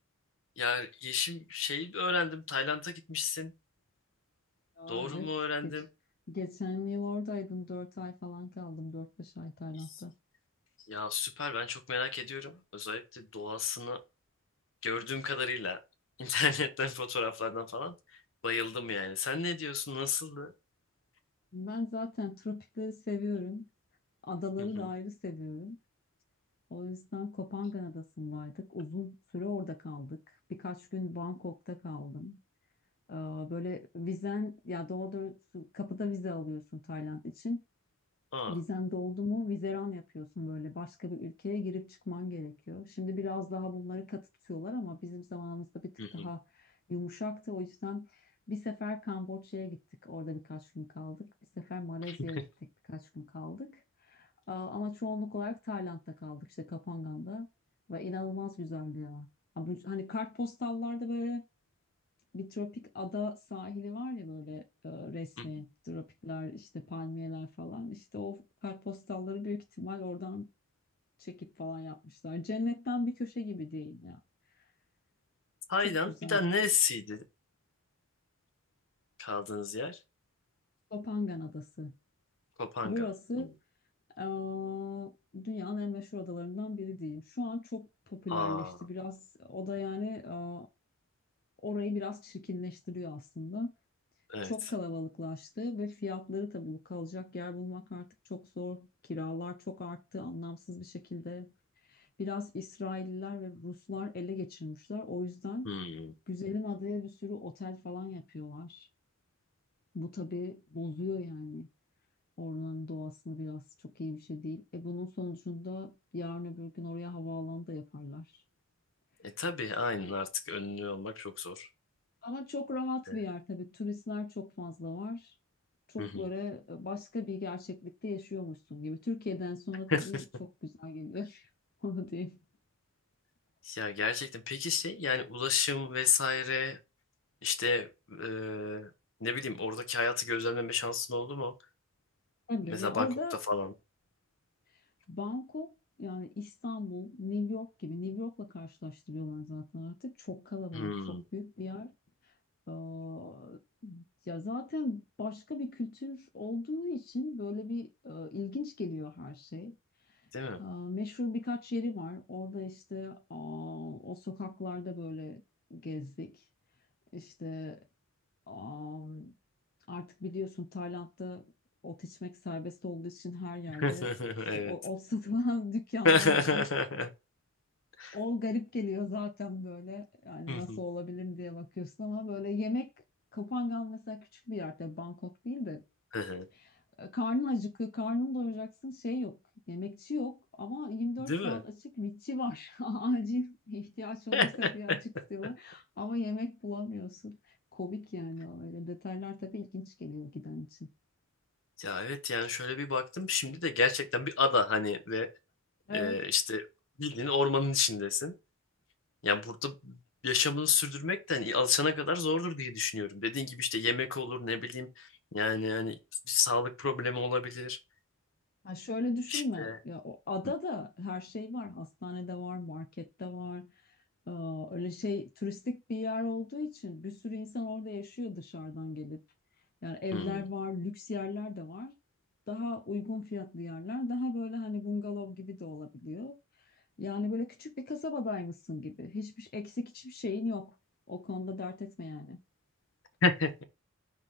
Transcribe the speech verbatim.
Ya Yeşim şeyi öğrendim. Tayland'a gitmişsin. Ya Doğru mu evet. Geç, öğrendim? geçen yıl oradaydın. Dört ay falan kaldım. Dört beş ay Tayland'da. Ya süper, ben çok merak ediyorum. Özellikle doğasını gördüğüm kadarıyla internetten fotoğraflardan falan bayıldım yani. Sen ne diyorsun? Nasıldı? Ben zaten tropikleri seviyorum. Hı Adaları da hı. ayrı seviyorum. O yüzden Kopangan Adası'ndaydık. Uzun süre orada kaldık. Birkaç gün Bangkok'ta kaldım. Ee, Böyle vizen, ya doğru kapıda vize alıyorsun Tayland için. Aa, Vizen doldu mu vizeran yapıyorsun, böyle başka bir ülkeye girip çıkman gerekiyor. Şimdi biraz daha bunları katı tutuyorlar ama bizim zamanımızda bir hı tık hı. daha yumuşaktı. O yüzden bir sefer Kamboçya'ya gittik. Orada birkaç gün kaldık. Bir sefer Malezya'ya gittik. Birkaç gün kaldık. Aa, Ama çoğunluk olarak Tayland'da kaldık, işte Kapangan'da. Ve inanılmaz güzeldi ya. Ha, bu- Hani kartpostallarda böyle bir tropik ada sahili var ya, böyle e, Hı. resmi tropikler, işte palmiyeler falan, işte o kartpostalları büyük ihtimal oradan çekip falan yapmışlar. Cennetten bir köşe gibi değil ya. Çok Tayland bir güzel. de neresiydi kaldığınız yer? Kopangan Adası. Kopangan. Burası e, dünyanın en meşhur adalarından biri diyeyim. Şu an çok popülerleşti. Aa, Biraz o da yani e, orayı biraz çirkinleştiriyor aslında. Çok evet. kalabalıklaştı ve fiyatları, tabii bu kalacak yer bulmak artık çok zor. Kiralar çok arttı anlamsız bir şekilde. Biraz İsrailliler ve Ruslar ele geçirmişler. O yüzden Hmm. güzelim adaya bir sürü otel falan yapıyorlar. Bu tabii bozuyor yani. Oranın doğasını biraz, çok iyi bir şey değil. E bunun sonucunda yarın öbür gün oraya havaalanı da yaparlar. E tabii, aynen, artık ünlü olmak çok zor. Ama çok rahat bir Evet. yer tabii. Turistler çok fazla var. Hı Çok hı. böyle başka bir gerçeklikte yaşıyormuşsun gibi. Türkiye'den sonra tabii çok güzel geliyor. Onu diyeyim. Ya gerçekten, peki şey, yani ulaşım vesaire, işte e, ne bileyim, oradaki hayatı gözlemleme şansın oldu mu? Tabii ya, Mesela Bangkok'ta orada falan. Bangkok, yani İstanbul, New York gibi, New York'la karşılaştırıyorlar zaten artık. Çok kalabalık, Hmm. çok büyük bir yer. Aa, Ya zaten başka bir kültür olduğu için böyle bir e, ilginç geliyor her şey. Değil mi? Aa, Meşhur birkaç yeri var. Orada işte aa, o sokaklarda böyle gezdik. İşte aa, artık biliyorsun Tayland'da ot içmek serbest olduğu için her yerde Evet. o, o satılan dükkanlar var. O garip geliyor zaten böyle. Hı Yani nasıl hı. olabilir diye bakıyorsun ama böyle yemek, Kapangan mesela küçük bir yerde, Bangkok değil de Hı hı. e, karnın acıkıyor, karnını doyuracaksın, şey yok. Yemekçi yok ama yirmi dört Değil mi? saat açık vitçi var. Acil ihtiyaç olursa diye açık tutuyorlar. Ama yemek bulamıyorsun. Komik yani, öyle detaylar tabii ilginç geliyor giden için. Ya evet, yani şöyle bir baktım, şimdi de gerçekten bir ada hani, ve Evet. e, işte bildiğin ormanın içindesin. Yani burada yaşamını sürdürmek de hani alışana kadar zordur diye düşünüyorum. Dediğin gibi işte yemek olur, ne bileyim, yani yani bir sağlık problemi olabilir. Ha şöyle düşünme. İşte Ya o hı, adada her şey var. Hastanede var, markette var. Ee, Öyle şey, turistik bir yer olduğu için bir sürü insan orada yaşıyor dışarıdan gelip. Yani evler hı, var, lüks yerler de var. Daha uygun fiyatlı yerler, daha böyle hani bungalov gibi de olabiliyor. Yani böyle küçük bir kasabadaymışsın gibi. Hiçbir eksik hiçbir şeyin yok. O konuda dert etme yani.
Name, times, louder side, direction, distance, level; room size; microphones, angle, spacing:
voice 1, 0.6-3.5 4.9-5.8 10.9-14.0 14.8-15.8 16.2-17.9 18.4-20.5 24.6-24.9 38.3-38.5 46.0-46.3 65.4-65.5 75.7-77.2 79.2-80.0 82.6-83.1 88.3-88.7 94.3-94.5 105.6-106.1 119.2-121.7 123.1-123.2 126.0-126.3 129.9-130.1 133.6-136.8 137.4-137.9 138.2-138.9 139.2-141.5 142.7-143.1 143.5-143.7 150.7-151.2 160.3-160.6 173.8-174.7 176.0-177.1 178.0-178.2 180.5-180.8 186.1-186.5 191.3-191.6 194.3-195.0 201.8-205.3 205.9-206.6 207.0-208.3 209.2-210.0 210.2-215.1 215.3-216.0 216.3-217.8 219.3-219.8 230.1-230.4 243.2-243.5, left 4 dB, 75° left, 1.1 m, -31 dB
voice 2, 4.8-5.3 5.6-5.7 6.3-10.1 21.5-23.7 24.3-25.8 26.7-30.2 30.5-32.4 33.1-37.6 38.5-51.3 51.6-52.4 52.9-53.8 54.1-57.5 57.9-59.3 59.6-61.4 62.3-70.5 71.2-74.2 75.8-76.4 80.9-81.9 82.8-83.5 84.2-90.7 91.6-93.7 94.4-101.5 101.9-105.7 106.3-108.9 109.9-111.7 112.4-118.2 122.2-125.3 125.9-131.5 131.8-132.4 142.5-143.4 145.1-145.7 146.0-151.9 152.7-159.7 160.6-165.4 165.7-166.4 167.1-167.8 168.5-169.3 169.9-171.5 171.8-174.1 174.5-176.6 178.1-182.9 183.3-185.8 186.6-189.4 189.7-195.0 195.3-197.4 197.7-200.9 205.9-206.2 218.6-223.9 224.3-229.2 229.8-231.9 232.5-236.4 236.6-240.7 241.1-242.4, left 3 dB, 50° left, 0.6 m, -38 dB
5.8 x 3.6 x 4.8 m
head